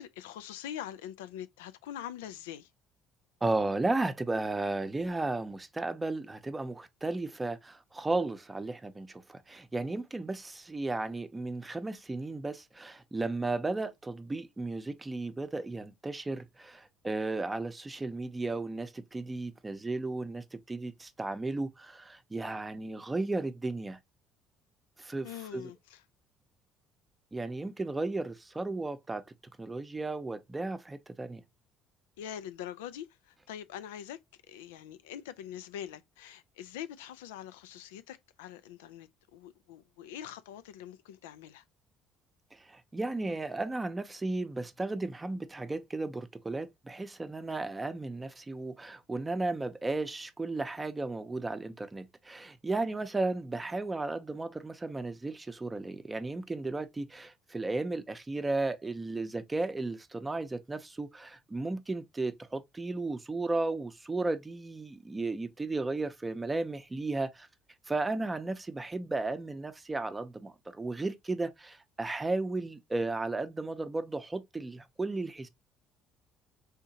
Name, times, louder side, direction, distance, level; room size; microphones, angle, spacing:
voice 1, 0.0-2.7 25.2-26.0 32.2-34.2 34.5-41.6, left 10 dB, 85° left, 0.3 m, -44 dB
voice 2, 3.4-24.0 25.0-25.3 25.5-25.7 27.3-29.2 29.6-31.4 42.5-67.5 67.9-75.5, right 2 dB, 20° right, 0.6 m, -34 dB
3.5 x 2.8 x 2.7 m
hypercardioid pair, 60°, 0 cm